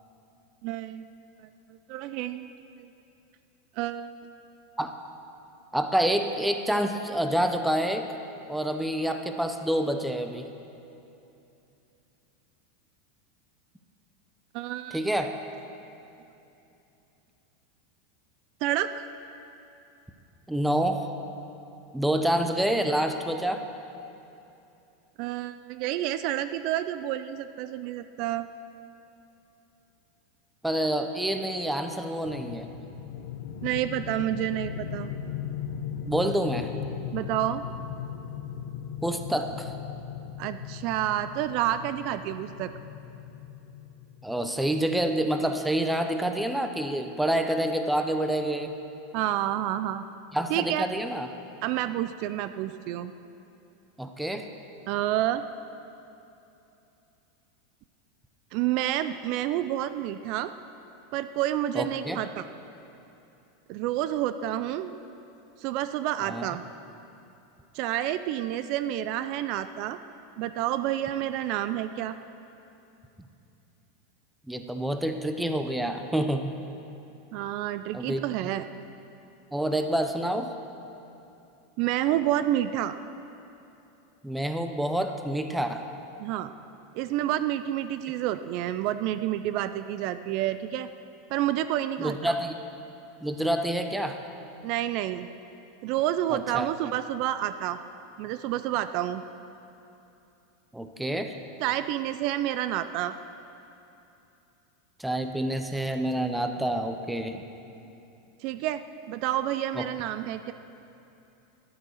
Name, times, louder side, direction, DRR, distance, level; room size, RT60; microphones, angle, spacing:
voice 1, 0.6-1.1 1.9-2.5 2.8-2.9 3.8-4.1 14.5-15.0 18.6-19.0 25.2-28.5 33.6-35.1 37.1-37.6 40.4-42.7 49.1-50.0 50.5-50.8 51.6-53.1 54.9-55.4 58.5-60.5 61.1-62.5 63.7-65.0 65.6-66.6 67.7-70.0 70.4-72.2 77.3-78.6 81.8-83.0 86.2-86.5 86.9-90.9 91.3-92.3 94.6-95.3 95.8-97.8 98.2-99.2 101.6-103.2 108.4-110.5, right 13 dB, 50° right, 12 dB, 0.4 m, -29 dB
voice 2, 5.7-8.1 8.5-10.5 14.9-15.4 20.5-21.1 21.9-23.7 30.6-32.7 36.0-36.8 39.0-39.7 44.2-48.8 50.3-51.3 54.0-54.5 61.7-62.2 66.2-66.5 74.5-76.5 77.9-78.2 79.5-80.5 84.2-85.9 92.0-92.5 93.2-94.2 96.3-96.7 100.7-101.4 105.0-107.4 109.8-109.9, right 1 dB, 5° right, 6 dB, 0.6 m, -27 dB
sound 1, 32.3-44.5, left 8 dB, 70° left, 0.6 m, -38 dB
11.5 x 8.7 x 6.4 m, 2.9 s
supercardioid pair, 145°, 0 cm